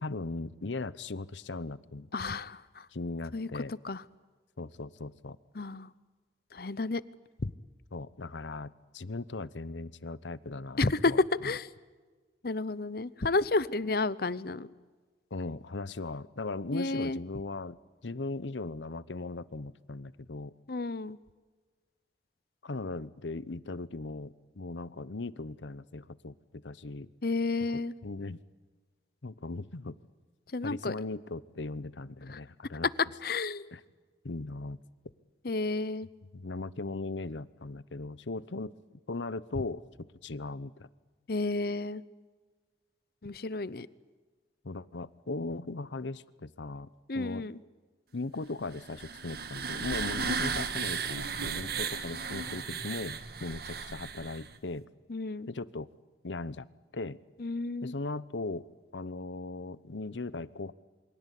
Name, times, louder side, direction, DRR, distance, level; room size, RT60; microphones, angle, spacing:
voice 1, 0.0-2.1 2.9-3.7 4.6-5.4 7.9-10.8 11.1-11.5 15.3-20.5 22.6-27.1 27.7-28.4 29.2-30.0 30.6-32.9 33.7-33.8 34.2-34.8 36.3-38.7 39.1-40.9 44.6-46.9 47.1-47.4 48.1-54.9 55.5-55.9 56.2-56.7 56.9-57.2 57.8-58.7 58.9-60.7, left 3 dB, 85° left, 18 dB, 0.9 m, -38 dB
voice 2, 2.1-2.9 3.3-4.0 5.5-5.9 6.5-7.0 7.4-7.5 10.8-11.1 11.4-11.7 12.4-14.7 16.7-17.2 20.7-21.2 27.2-27.9 30.5-30.9 32.3-32.4 33.2-33.6 35.4-36.1 41.3-42.0 43.2-43.9 47.1-47.6 55.1-55.5 57.4-57.9, left 3 dB, 55° left, 17 dB, 0.8 m, -31 dB
sound 1, 48.7-54.5, right 5 dB, 55° right, 1.7 m, -35 dB
28.0 x 23.5 x 8.4 m, 1.4 s
head